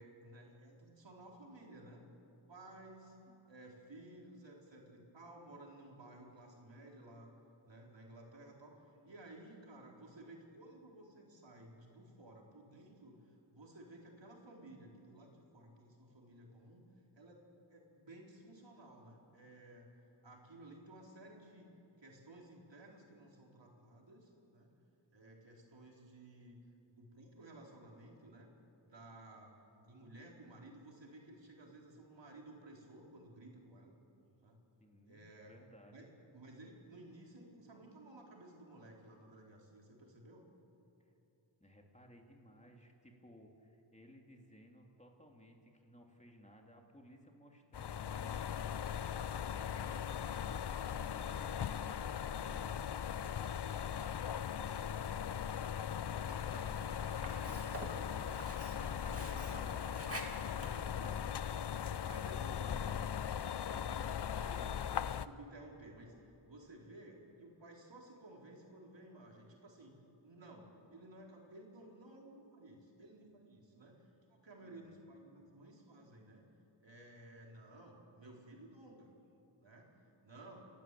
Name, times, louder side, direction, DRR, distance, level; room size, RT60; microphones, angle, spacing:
voice 1, 0.0-2.0 2.5-3.2 3.5-7.3 7.6-16.9 17.1-17.4 17.7-19.9 20.2-21.7 22.0-24.7 25.1-26.6 26.9-28.5 28.8-33.9 34.4-34.6 35.1-35.5 35.9-36.0 36.3-40.4 56.3-57.0 58.8-60.1 60.6-61.1 61.9-63.1 63.5-63.9 64.3-76.4 76.8-79.1 79.6-79.9 80.2-80.7, right 1 dB, 65° right, -1 dB, 4.4 m, -56 dB
voice 2, 34.8-36.1 41.0-41.1 41.6-48.4 74.6-75.0, equal, 15° left, 1 dB, 2.9 m, -60 dB
sound 1, 47.7-65.3, left 8 dB, 60° left, 0.7 m, -39 dB
Sink (filling or washing), 56.2-62.1, right 2 dB, 30° right, 2.8 m, -50 dB
30.0 x 13.5 x 8.5 m, 2.8 s
wide cardioid pair, 60°, 47 cm